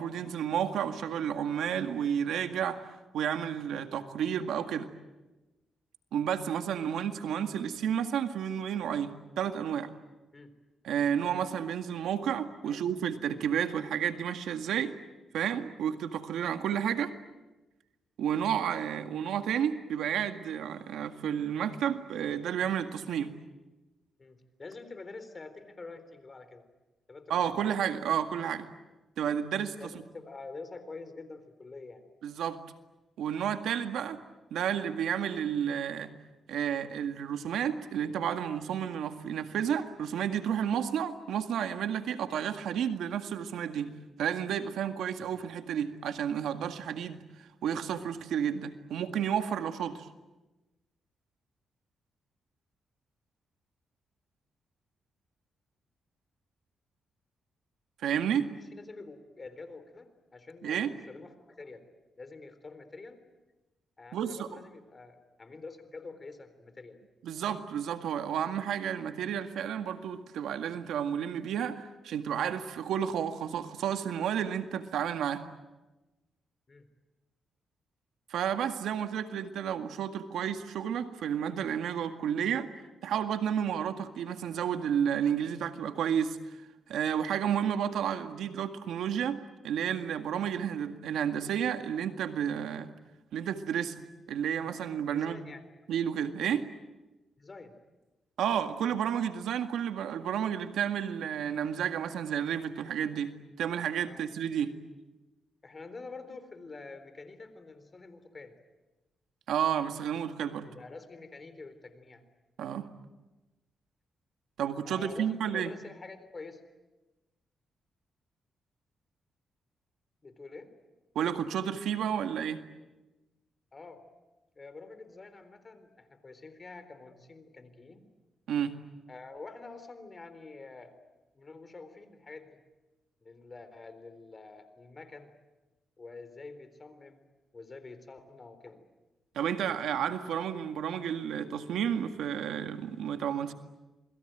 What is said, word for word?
المفروض ينزل الموقع ويشغل العمال ويراجع ويعمل تقرير بقى وكده. بس مثلا المهندس كمهندس الستيل مثلا في منه نوعين، ثلاث انواع. آه نوع مثلا بينزل الموقع ويشوف التركيبات والحاجات دي ماشيه ازاي، فاهم، ويكتب تقرير عن كل حاجه. ونوع آه ونوع تاني بيبقى قاعد آه في المكتب، آه ده اللي بيعمل التصميم. لازم تبقى دارس تكنيكال رايتنج بقى على كده. اه كل حاجه اه كل حاجه تبقى دارس التصميم، تبقى دارسها كويس جدا في الكليه يعني. بالظبط. والنوع التالت بقى ده اللي بيعمل الرسومات اللي انت بعد ما المصمم ينفذها، الرسومات دي تروح المصنع، المصنع يعمل لك ايه قطعيات حديد بنفس الرسومات دي. فلازم ده يبقى فاهم كويس قوي في الحته دي عشان ما يهدرش حديد ويخسر فلوس كتير جدا، وممكن يوفر لو شاطر. فاهمني؟ في لازم يبقوا جدول كده عشان ايه؟ يستخدموها في الماتيريال، لازم يختار ماتيريال. بص لازم يبقى عاملين دراسه جدوى كويسه في الماتيريال. بالظبط بالظبط. هو هو اهم حاجه الماتيريال فعلا برضو تبقى لازم تبقى ملم بيها عشان تبقى عارف كل خصائص المواد اللي انت بتتعامل معاها. فبس زي ما قلت لك، انت لو شاطر كويس في شغلك في الماده العلميه جوه الكليه، تحاول بقى تنمي مهاراتك دي، مثلا زود الانجليزي بتاعك يبقى كويس. آه وحاجه مهمه بقى طالعه جديد لو التكنولوجيا، اللي هي البرامج الهندسيه اللي انت ب... اللي انت تدرسها، اللي هي مثلا برنامج تحليل وكده. ايه؟ ديزاين. اه كل برامج الديزاين وكل البرامج اللي بتعمل نمذجه مثلا زي الريفت والحاجات دي، بتعمل حاجات ثري دي. احنا عندنا برضو في الميكانيكا كنا بنستخدم اوتوكاد. اه بستخدم اوتوكاد برضو، الرسم الميكانيكي والتجميع. اه طب كنت شاطر فيه ولا ايه؟ بس الحاجه دي كويسه. بتقول ايه؟ ولا كنت شاطر فيه بقى ولا ايه؟ اه برامج الديزاين عامة احنا كويسين فيها كمهندسين ميكانيكيين. امم آه واحنا اصلا يعني بنبقى مشغوفين بالحاجات دي لل... لل... للمكن، وازاي بيتصمم وازاي بيتصنع وكده. طب انت عارف برامج من برامج التصميم في تبع مهندس؟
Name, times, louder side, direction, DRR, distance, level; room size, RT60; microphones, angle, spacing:
voice 1, 0.0-2.8 3.1-4.9 6.1-9.9 10.8-14.9 15.3-17.1 18.2-23.3 27.3-28.7 29.2-29.8 32.2-32.6 33.2-34.2 34.5-36.1 36.5-43.9 44.2-50.1 58.0-58.5 60.6-60.9 64.1-64.5 67.2-75.4 78.3-82.7 83.0-86.4 86.9-89.4 89.6-92.9 93.3-95.4 95.9-96.7 98.4-104.7 109.5-110.7 112.6-112.9 114.6-115.7 121.2-122.6 128.5-128.7 139.4-143.5, right 8 dB, 90° right, 7 dB, 1.9 m, -31 dB
voice 2, 24.2-26.6 27.1-27.6 29.8-32.0 58.7-61.8 62.2-63.2 64.0-67.0 76.7-76.9 95.1-95.7 97.4-97.7 104.0-104.2 105.6-108.5 110.5-112.2 114.8-116.6 120.2-120.7 123.7-124.0 124.6-128.1 129.1-130.9 131.3-132.6 133.2-135.3 136.0-137.2 137.5-138.8, left 3 dB, 30° left, 10 dB, 3.9 m, -47 dB
28.0 x 21.5 x 9.2 m, 1.1 s
cardioid pair, 90°, 0 cm